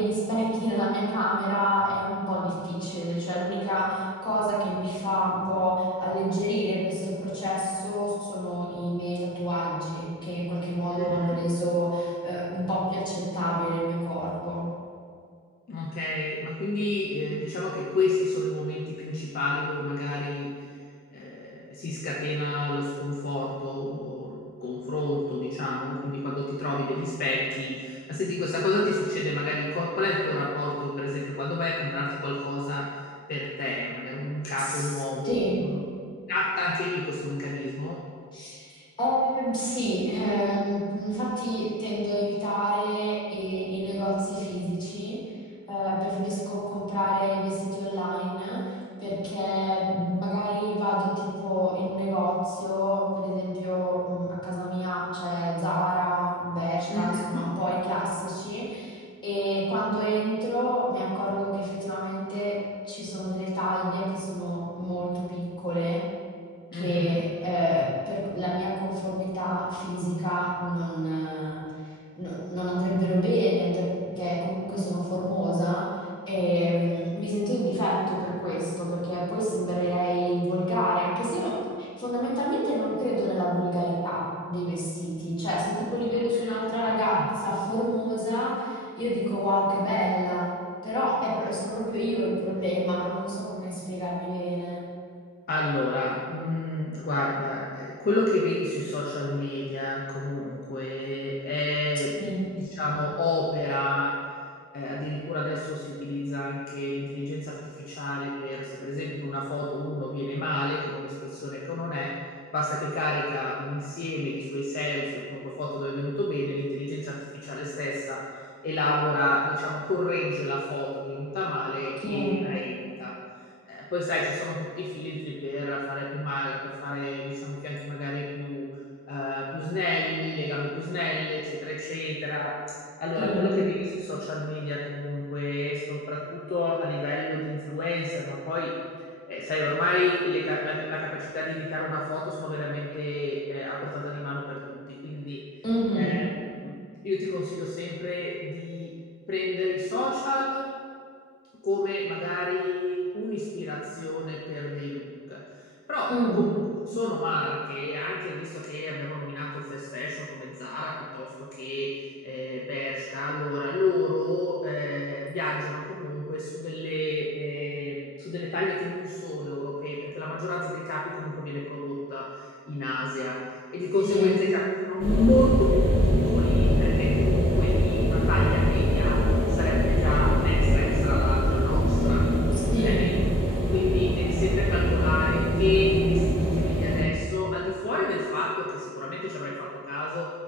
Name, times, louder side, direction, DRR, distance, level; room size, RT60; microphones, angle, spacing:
voice 1, 0.0-14.7 34.7-34.9 35.2-35.6 38.3-45.2 45.7-62.6 62.9-66.0 66.7-71.6 72.2-73.9 74.2-75.9 76.3-90.5 90.8-94.8 102.2-102.5 122.0-122.4 133.2-133.6 145.6-146.2 156.1-156.4 174.0-174.4 182.7-183.1, equal, 25° left, -7 dB, 1.0 m, -28 dB
voice 2, 11.0-11.3 15.7-20.5 21.1-35.8 36.3-38.0 56.9-57.4 66.7-67.2 86.1-86.5 87.1-87.3 95.5-104.1 104.7-112.1 112.5-123.1 123.7-128.7 129.1-138.7 139.0-145.4 146.0-146.3 146.6-146.8 147.0-148.9 149.3-150.7 151.6-179.2 179.5-182.2 182.6-183.2 183.7-190.3, left 2 dB, 45° left, -3 dB, 0.3 m, -30 dB
sound 1, 175.0-187.0, equal, 45° right, 1.2 m, -23 dB
4.7 x 3.4 x 2.5 m, 2.1 s
head